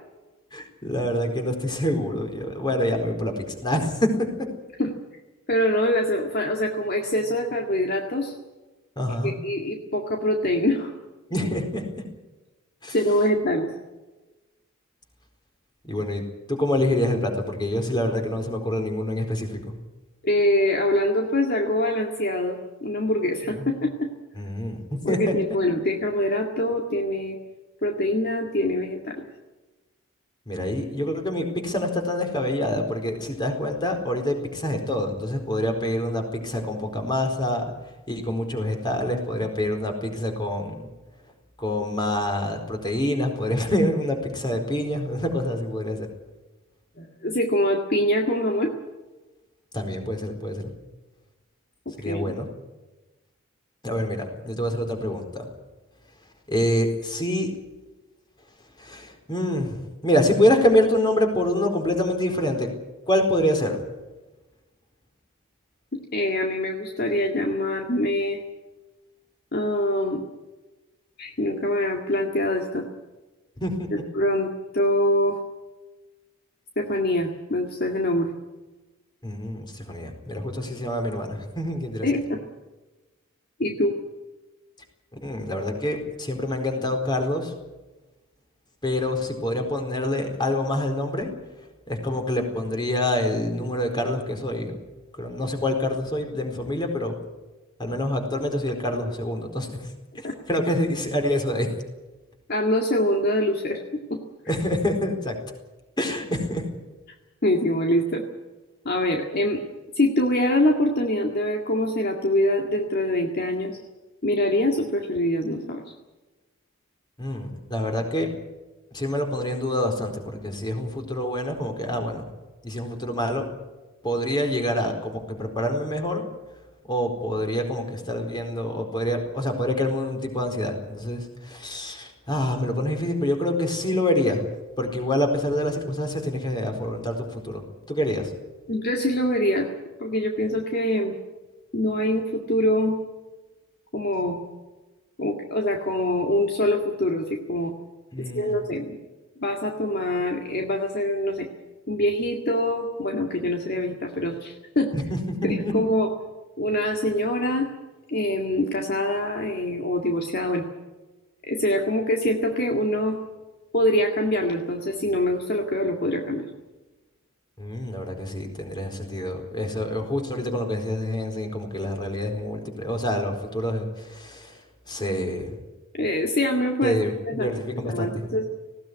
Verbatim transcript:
La verdad que no estoy seguro. Yo- bueno, ya me voy por la pizza. Nah. Pero no, le hace fa- o sea, como exceso de carbohidratos y, Ajá. y- y poca proteína, cero vegetales. Y bueno, ¿y tú cómo elegirías el plato? Porque yo sí, la verdad que no se me ocurre ninguno en específico. Eh, hablando pues de algo balanceado, una hamburguesa, Mm. porque tiene, bueno, tiene carbohidrato, tiene proteína, tiene vegetales. Mira, ahí yo creo que mi pizza no está tan descabellada, porque si te das cuenta, ahorita hay pizzas de todo. Entonces podría pedir una pizza con poca masa y con muchos vegetales, podría pedir una pizza con, con más proteínas, podría pedir una pizza de piña, una cosa así podría ser. Sí, como piña con jamón. También puede ser, puede ser. Ok. Sería bueno. A ver, mira, yo te voy a hacer otra pregunta. Eh, si, mm, mira, si pudieras cambiar tu nombre por uno completamente diferente, ¿cuál podría ser? Eh, a mí me gustaría llamarme, um, nunca me había planteado esto. De pronto, Estefanía, me gusta ese nombre. Mm, Estefanía. Mira, justo así se llama mi hermana. Qué Sí. interesante. ¿Y tú? Mm, la verdad que siempre me ha encantado Carlos, pero si podría ponerle algo más al nombre, es como que le pondría el número de Carlos que soy. Creo- No sé cuál Carlos soy de mi familia, pero al menos actualmente soy el Carlos segundo. Entonces, creo que sí haría eso de ahí. Carlos segundo de Lucero. Exacto. Buenísimo, listo. A ver, em, si tuvieras la oportunidad de ver cómo será tu vida dentro de veinte años, ¿mirarías o preferirías no saber? Mm, la verdad que sí me lo pondría en duda bastante, porque si es un futuro bueno, como que, ah, bueno, y si es un futuro malo, podría llegar a como que prepararme mejor, o podría como que estar viendo, o podría, o sea, podría caerme en un tipo de ansiedad. Entonces, ah, me lo pones difícil, pero yo creo que sí lo vería, porque igual a pesar de las circunstancias tienes que afrontar tu futuro. ¿Tú querías? Yo sí lo vería, porque yo pienso que no hay un futuro como, como que- o sea, como un solo futuro, así como, es que no sé, vas a tomar, eh, vas a ser, no sé, un viejito, bueno, aunque yo no sería viejita, pero sería como una señora em, casada eh, o divorciada, bueno, eh, sería como que siento que uno podría cambiarlo, entonces si no me gusta lo que veo, lo podría cambiar. Mm, la verdad que sí, tendría sentido. Eso, eh, justo ahorita con lo que decías de Jensen, como que las realidades múltiples, o sea, los futuros se, Eh, sí, a mí me parece se interesante ese diversifican tema, bastante. entonces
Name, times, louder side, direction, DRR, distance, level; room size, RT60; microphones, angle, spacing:
voice 1, 0.5-4.5 9.0-9.3 11.3-12.0 12.8-13.0 15.8-19.7 23.6-23.7 24.3-25.3 30.5-37.7 38.1-40.9 41.6-46.1 49.7-50.7 52.0-52.5 53.8-55.5 56.5-57.5 58.8-62.7 63.1-63.8 73.6-73.9 79.2-82.1 85.2-87.5 88.8-91.3 91.9-94.8 95.2-97.2 97.8-99.9 100.1-101.7 104.5-105.4 106.0-106.6 117.2-118.3 118.9-122.2 122.6-123.5 124.0-126.3 126.9-134.4 134.8-138.3 148.1-148.6 154.9-155.7 167.6-174.6 174.9-175.6 176.8-178.2, left 1 dB, 20° left, 4 dB, 4.4 m, -26 dB
voice 2, 5.5-8.3 9.2-10.9 12.9-13.7 20.2-24.1 25.0-27.4 27.8-29.2 47.0-48.7 52.1-52.2 65.9-68.4 69.5-70.2 71.2-72.9 74.1-75.4 76.8-78.3 82.0-82.4 83.6-83.9 100.2-100.3 102.5-104.2 107.4-108.2 108.9-109.6 110.0-113.8 114.2-115.8 138.7-139.7 140.0-141.1 141.7-143.0 143.9-144.4 145.2-147.7 148.4-148.9 149.4-151.5 151.9-154.9 155.4-156.1 156.6-157.7 158.1-160.7 161.5-163.2 163.7-166.4 175.9-177.5 177.9-178.5, left 1 dB, 45° left, 2 dB, 2.0 m, -24 dB
19.5 x 17.5 x 9.7 m, 1.1 s
head